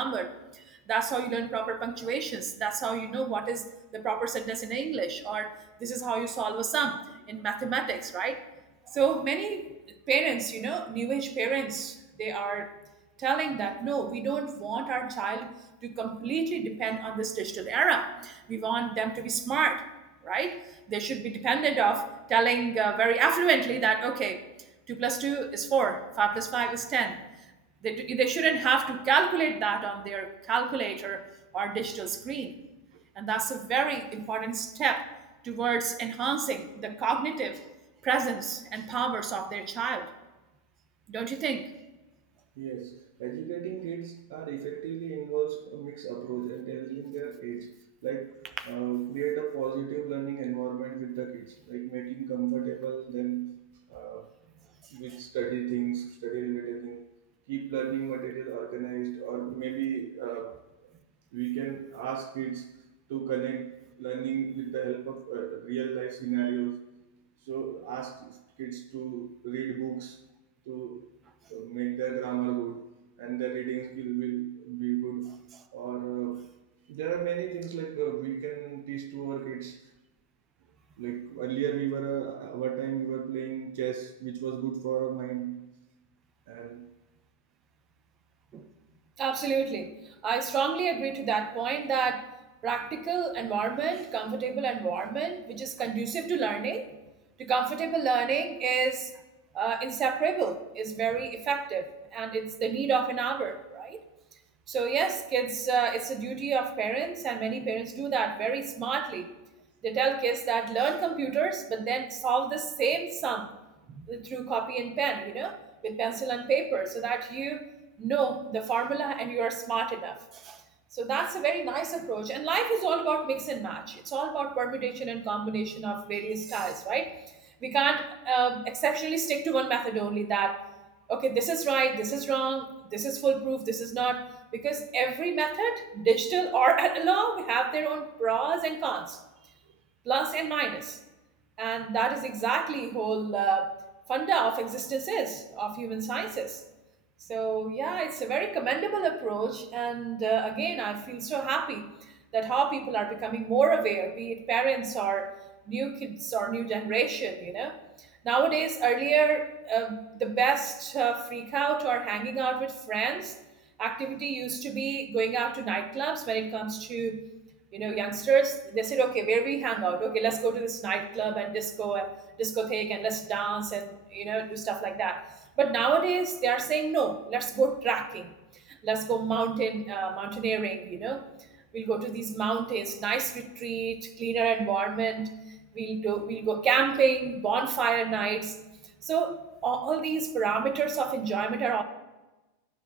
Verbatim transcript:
grammar. That's how you learn proper punctuations. That's how you know what is the proper sentence in English, or this is how you solve a sum in mathematics, right? So many parents, you know, new age parents, they are telling that no, we don't want our child to completely depend on this digital era. We want them to be smart, right? They should be dependent of telling uh, very affluently that okay, two plus two is four, five plus five is ten. They, do- they shouldn't have to calculate that on their calculator or digital screen. And that's a very important step towards enhancing the cognitive presence and powers of their child. Don't you think? Yes, educating kids are effectively involves a mixed approach intelligent their age, like uh, create a positive learning environment with the kids, like making comfortable them uh, with study things, study related things, keep learning material organized, or maybe uh, we can ask kids to connect learning with the help of uh, real life scenarios. So ask kids to read books to uh, make their grammar good, and their reading skill will be good. Or uh, there are many things like uh, we can teach to our kids. Like earlier, we were uh, our time we were playing chess, which was good for our mind. And Absolutely. I strongly agree to that point that practical environment, comfortable environment, which is conducive to learning, to comfortable learning is uh, inseparable, is very effective, and it's the need of an hour, right? So yes, kids, uh, it's a duty of parents, and many parents do that very smartly. They tell kids that learn computers, but then solve the same sum through copy and pen, you know, with pencil and paper, so that you know the formula and you are smart enough. So that's a very nice approach. And life is all about mix and match. It's all about permutation and combination of various styles, right? We can't um, exceptionally stick to one method only that, okay, this is right, this is wrong, this is foolproof, this is not, because every method, digital or analog, have their own pros and cons, plus and minus. And that is exactly whole uh, funda of existence is of human sciences. So yeah, it's a very commendable approach, and uh, again, I feel so happy that how people are becoming more aware, be it parents or new kids or new generation. You know, nowadays, earlier um, the best uh, freak out or hanging out with friends activity used to be going out to nightclubs. When it comes to you know youngsters, they said, okay, where we hang out, okay, let's go to this nightclub and disco and discotheque and let's dance and you know do stuff like that. But nowadays they are saying no, let's go trekking, let's go mountain uh, mountaineering, you know, we'll go to these mountains, nice retreat, cleaner environment, we'll do we'll go camping, bonfire nights. So all all these parameters of enjoyment are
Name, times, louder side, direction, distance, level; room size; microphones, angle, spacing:
voice 1, 0.0-5.5 5.8-8.4 8.9-9.7 10.1-12.7 13.2-15.5 15.8-19.9 20.2-20.6 20.9-24.4 24.9-27.2 27.8-31.3 31.5-32.6 33.2-35.1 35.4-37.6 38.0-40.1 41.1-41.7 88.5-88.7 89.2-89.9 90.2-92.3 92.6-96.9 97.4-99.1 99.5-104.0 104.7-109.3 109.8-113.5 113.9-117.7 118.0-120.6 120.9-127.1 127.6-130.6 131.1-139.2 140.1-141.0 141.6-143.8 144.1-146.6 147.3-151.9 152.3-155.3 155.7-157.8 158.2-163.3 163.8-167.2 167.7-175.3 175.6-178.3 178.7-181.2 181.7-185.3 185.7-188.6 189.0-191.8, right 6 dB, 30° right, 1.1 m, -29 dB
voice 2, 42.6-47.7 48.0-53.6 53.9-54.3 54.9-57.1 57.5-60.9 61.3-62.8 63.1-66.9 67.4-70.2 70.7-71.1 71.5-75.4 75.7-76.5 76.9-79.9 81.0-85.7 86.5-86.9, right 12 dB, 55° right, 0.6 m, -34 dB
14.0 x 5.0 x 7.9 m
figure-of-eight pair, 90°, 0 cm